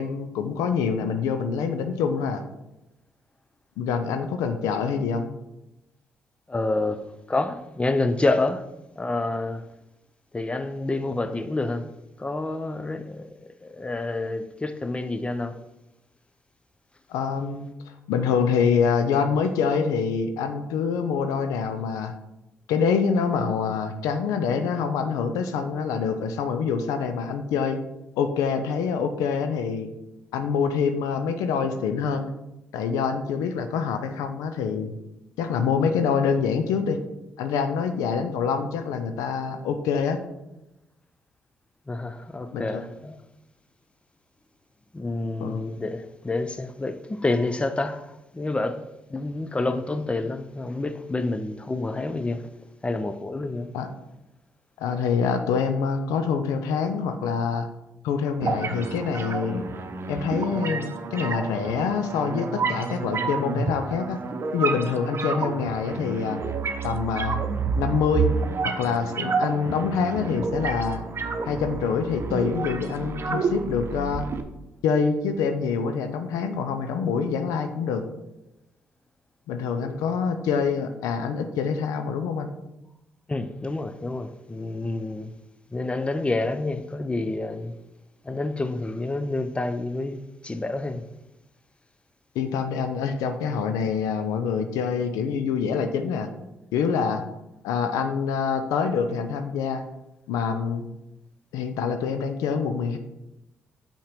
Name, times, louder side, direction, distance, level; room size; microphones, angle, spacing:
voice 1, 0.0-2.4 3.8-5.3 17.1-17.7 18.1-22.1 22.7-27.8 28.2-29.9 30.3-32.3 32.7-34.9 35.4-37.0 37.4-40.2 42.5-42.9 45.4-45.6 53.7-53.9 54.8-57.7 58.0-59.7 60.1-64.2 64.5-66.4 66.8-67.4 67.8-68.3 68.6-71.0 71.5-74.3 74.8-78.0 79.5-82.5 92.3-96.3 96.7-97.2 97.6-99.8 100.3-100.9 101.5-103.0, left 6 dB, 80° left, 0.6 m, -25 dB
voice 2, 6.5-8.6 8.9-9.7 10.3-11.9 12.2-13.3 13.6-15.6 41.9-43.2 44.9-48.8 49.1-52.4 52.8-53.7 83.3-85.3 85.7-87.8 88.2-91.0, left 2 dB, 20° left, 0.6 m, -28 dB
sound 1, 58.4-74.4, right 5 dB, 45° right, 0.8 m, -29 dB
5.6 x 4.4 x 5.2 m
hypercardioid pair, 50°, 6 cm